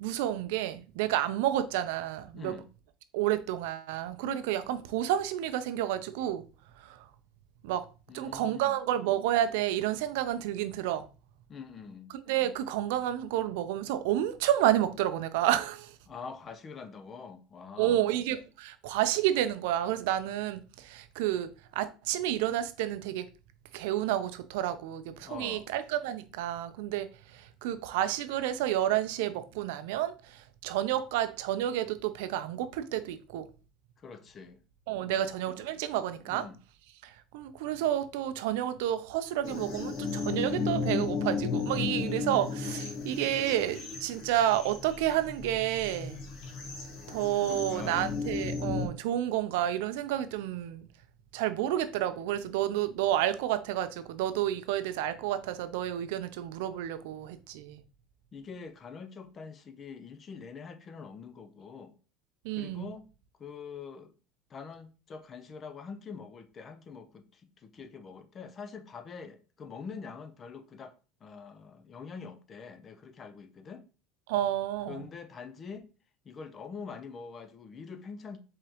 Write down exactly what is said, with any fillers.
무서운 게 내가 안 먹었잖아. 몇, 음. 오랫동안. 그러니까 약간 보상 심리가 생겨가지고 막 좀 음. 건강한 걸 먹어야 돼 이런 생각은 들긴 들어. 음, 음. 근데 그 건강한 걸 먹으면서 엄청 많이 먹더라고 내가. 아, 과식을 한다고? 와. 어, 이게 과식이 되는 거야. 그래서 나는 그 아침에 일어났을 때는 되게 개운하고 좋더라고. 이게 속이 어. 깔끔하니까. 근데 그 과식을 해서 열한 시에 먹고 나면 저녁까 저녁에도 또 배가 안 고플 때도 있고. 그렇지. 어, 내가 저녁을 좀 일찍 먹으니까. 음. 그- 그래서 또 저녁을 또 허술하게 먹으면 또 저녁에 또 배가 고파지고 막 이게 그래서 이게 진짜 어떻게 하는 게 더 아, 나한테 어, 좋은 건가 이런 생각이 좀 잘 모르겠더라고. 그래서 너도 너 알 것 같아가지고 너도 이거에 대해서 알 것 같아서 너의 의견을 좀 물어보려고 했지. 이게 간헐적 단식이 일주일 내내 할 필요는 없는 거고, 음, 그리고 그 단원적 간식을 하고 한 끼 먹을 때, 한 끼 먹고 두 끼 이렇게 먹을 때, 사실 밥에 그 먹는 양은 별로 그닥 어, 영향이 없대. 내가 그렇게 알고 있거든. 어, 그런데 단지 이걸 너무 많이 먹어가지고 위를 팽창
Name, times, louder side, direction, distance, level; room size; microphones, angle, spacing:
voice 1, 0.0-2.5 3.1-6.4 6.8-7.1 7.6-7.9 8.1-11.1 12.3-15.9 17.8-23.3 23.7-27.1 27.3-33.5 34.9-36.4 37.0-46.2 47.1-50.8 51.3-57.8 62.4-62.9 74.3-75.1, right 12 dB, 80° right, 0.5 m, -30 dB
voice 2, 2.3-2.7 8.1-8.7 11.5-12.1 16.1-18.1 25.2-25.7 34.0-34.6 35.0-35.3 36.3-36.6 47.5-48.0 58.3-61.9 62.5-63.1 63.4-64.1 64.5-70.9 71.2-73.8 74.9-75.9 76.2-78.4, left 5 dB, 30° left, 0.6 m, -45 dB
sound 1, 39.4-48.9, left 5 dB, 60° left, 1.4 m, -34 dB
4.9 x 3.6 x 2.9 m
supercardioid pair, 125°, 0 cm